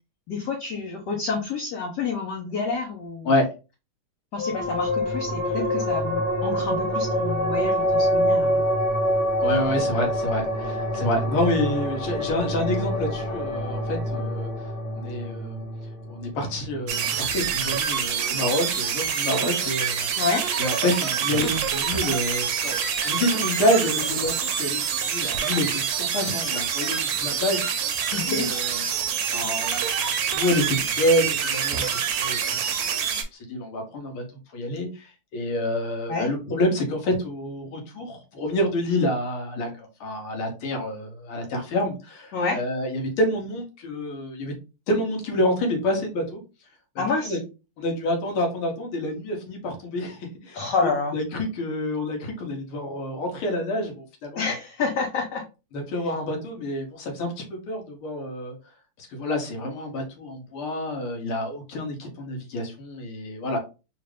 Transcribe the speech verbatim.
Des fois, tu retiens plus un peu les moments de galère où Ouais. enfin, je sais pas, ça marque plus et peut-être que ça m ancre un peu plus ton voyage ou ton souvenir, heu Ouais, ouais, c'est vrai, c'est vrai, c'est vrai. Non, mais j'ai j'ai un j'ai un exemple là-dessus, heu, en fait, heu, on est, heu, on est parti, heu, on partait avec une amie, heu, au Maroc, au nord du Maroc Ouais. et et en fait, il y a une ville, heu, on était sur une plage avec des bateaux qui allaient sur l'île. La ville était super sympa, on la voyait depuis la plage et heu, enfin, l'eau elle était belle, on s'est dit: «Bon, on va prendre un bateau pour y aller» et heu, bah, Ouais. le problème, c'est qu'en fait, au retour, pour revenir de l'île à la enfin, à la terre, heu, à la terre ferme, Ouais. heu, il y avait tellement de monde qu'il y avait tellement de monde qui voulait rentrer, mais pas assez de bateaux. Bah, Ah du coup, on a mince! on a dû attendre, attendre, attendre et la nuit a fini par tomber. Oh là Donc on là. a cru que on a cru qu'on allait devoir, heu, rentrer à la nage. Bon, finalement, on a on a pu avoir un bateau, mais bon, ça faisait un petit peu peur de voir, heu parce que voilà, c'est vraiment un bateau en bois, heu, il a aucun équipement de navigation et voilà.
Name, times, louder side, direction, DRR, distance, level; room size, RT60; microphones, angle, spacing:
voice 1, 0.3-3.3 4.3-8.6 20.2-20.5 28.1-28.5 36.1-36.3 42.3-42.6 47.0-47.4 50.5-51.1 54.4-55.4, left 4 dB, 60° left, 0 dB, 1.2 m, -28 dB
sound 1, 4.4-17.2, equal, 10° left, 0.6 m, -26 dB
voice 2, 9.4-15.6 16.1-20.1 20.6-27.7 28.2-29.9 30.3-31.9 32.2-32.4 32.9-33.0 33.5-44.5 44.9-46.4 47.0-47.4 47.8-50.7 51.1-54.4 55.7-58.6 59.0-63.6, left 1 dB, 85° left, 2 dB, 2.0 m, -28 dB
sound 2, 16.9-33.2, right 7 dB, 70° right, 1.3 m, -26 dB
4.1 x 2.5 x 3.2 m, 0.30 s
omnidirectional pair, 2.3 m